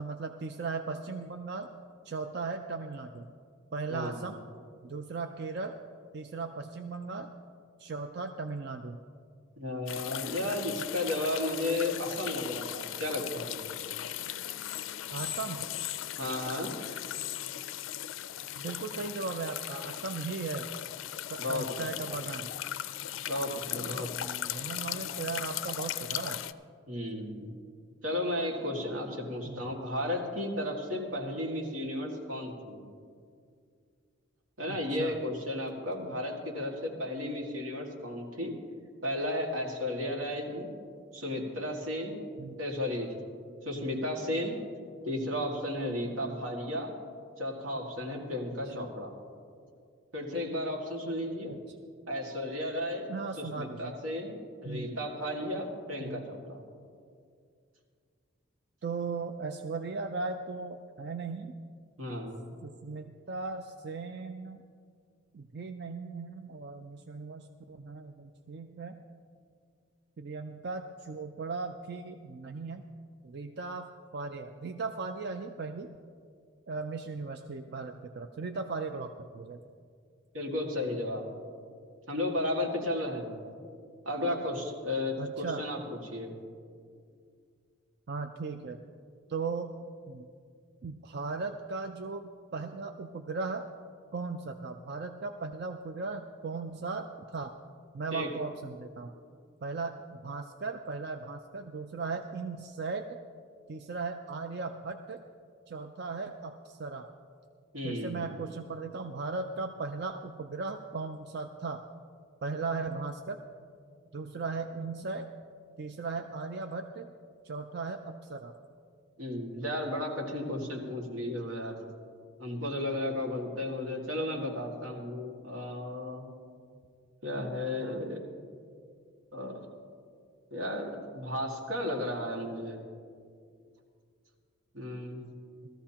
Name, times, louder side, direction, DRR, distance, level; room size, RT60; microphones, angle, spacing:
voice 1, 0.0-1.7 2.1-3.3 3.7-4.3 4.8-5.7 6.1-7.3 7.8-9.0 15.1-15.7 18.6-20.7 21.1-22.5 23.7-26.4 29.5-29.8 34.7-35.2 42.4-42.6 46.2-46.4 48.6-48.9 51.5-51.6 53.1-53.9 54.6-55.0 56.0-56.2 58.8-61.5 62.6-64.6 65.3-69.0 70.2-72.9 73.2-73.9 74.1-76.0 76.7-79.6 85.2-85.7 88.1-88.8 89.3-89.8 90.1-90.3 90.8-93.7 94.1-97.6 97.9-99.1 99.6-103.2 103.7-105.2 105.7-107.1 107.8-111.8 112.4-113.4 114.1-115.3 115.8-117.1 117.4-118.5 124.9-125.0 127.8-128.0, right 4 dB, 55° right, 6 dB, 0.4 m, -37 dB
voice 2, 3.9-4.2 9.6-13.8 16.2-16.7 21.4-22.1 23.3-24.1 26.9-27.5 28.0-32.8 34.6-38.5 39.0-40.7 41.1-42.2 42.6-43.1 43.6-44.6 45.0-46.9 47.4-49.1 50.1-51.5 52.1-53.1 53.4-56.6 62.0-62.4 80.3-81.3 82.1-83.4 84.1-86.3 98.1-98.3 107.7-108.2 119.2-121.8 122.4-126.3 127.2-128.2 129.3-129.6 130.5-132.8 134.7-135.2, left 1 dB, 85° right, 0 dB, 2.0 m, -34 dB
sound 1, 9.9-26.5, left 12 dB, 75° left, 0.4 m, -38 dB
18.0 x 14.0 x 2.9 m, 2.2 s
head